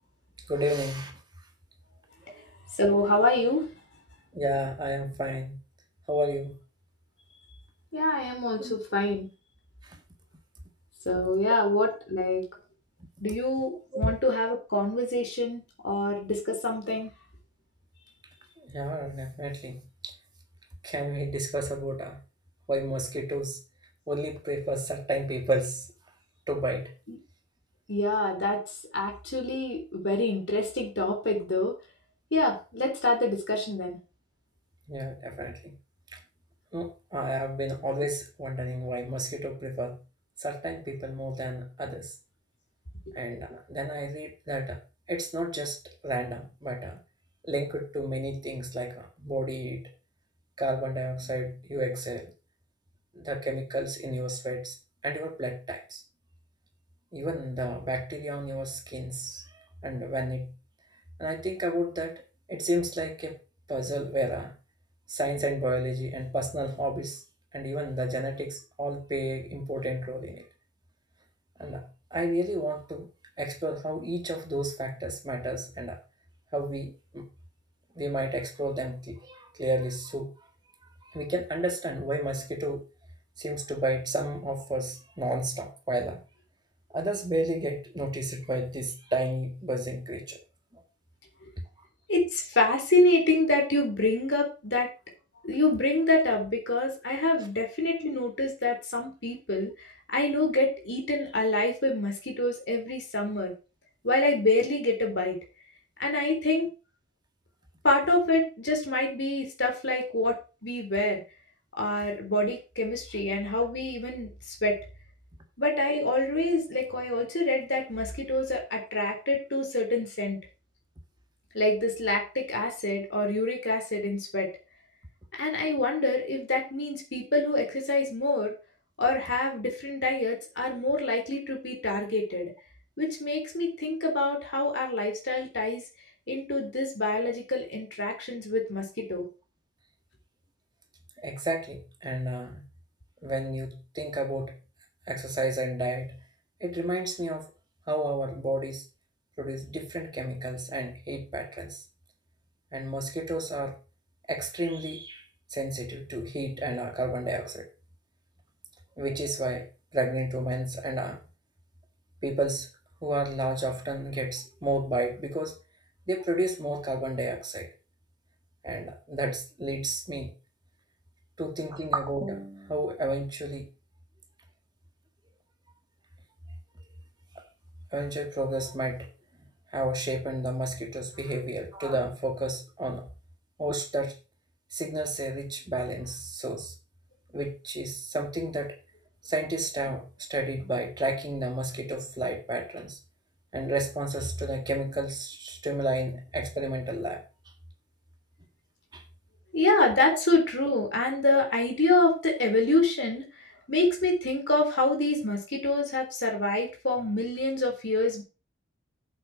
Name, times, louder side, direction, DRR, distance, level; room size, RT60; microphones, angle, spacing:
voice 1, 0.5-1.1 2.3-2.4 4.3-5.6 6.1-6.5 8.6-8.8 9.9-10.0 13.9-14.2 18.6-20.1 20.8-22.2 22.7-23.6 24.1-25.9 26.5-26.9 34.9-35.7 36.1-36.2 36.7-40.0 40.4-42.1 43.1-44.8 45.1-45.8 46.0-47.0 47.4-49.9 50.6-52.3 53.2-54.8 55.0-56.0 57.1-59.4 59.8-60.5 61.2-62.1 62.5-63.3 63.7-64.5 65.1-67.2 67.5-70.4 71.6-73.1 73.4-76.0 76.5-77.3 78.0-80.3 81.1-82.8 83.4-86.2 86.9-90.4 141.2-142.6 143.2-144.6 145.1-146.2 146.6-147.5 147.9-148.8 149.4-151.8 152.7-153.7 154.3-155.2 155.5-157.7 159.0-159.6 159.9-161.2 162.2-162.7 163.0-165.6 166.1-167.7 168.6-170.3 171.4-173.7 177.9-179.1 179.7-183.1 183.6-184.1 184.7-186.7 187.3-188.7 189.3-193.0 193.5-197.2 198.9-199.0 200.1-200.2, right 1 dB, 20° right, 4 dB, 1.8 m, -31 dB
voice 2, 2.8-3.7 7.9-9.3 11.1-12.4 13.2-17.1 27.1-27.2 27.9-28.6 28.9-31.7 32.3-34.0 92.1-94.9 95.4-103.5 104.0-105.4 106.0-106.7 107.8-111.2 111.8-114.8 115.6-120.4 121.5-124.5 125.4-128.5 129.0-132.5 133.0-135.8 136.3-139.3 199.5-203.2 203.7-208.2, left 2 dB, 65° left, 3 dB, 3.9 m, -26 dB
8.1 x 8.1 x 5.0 m, 0.31 s
head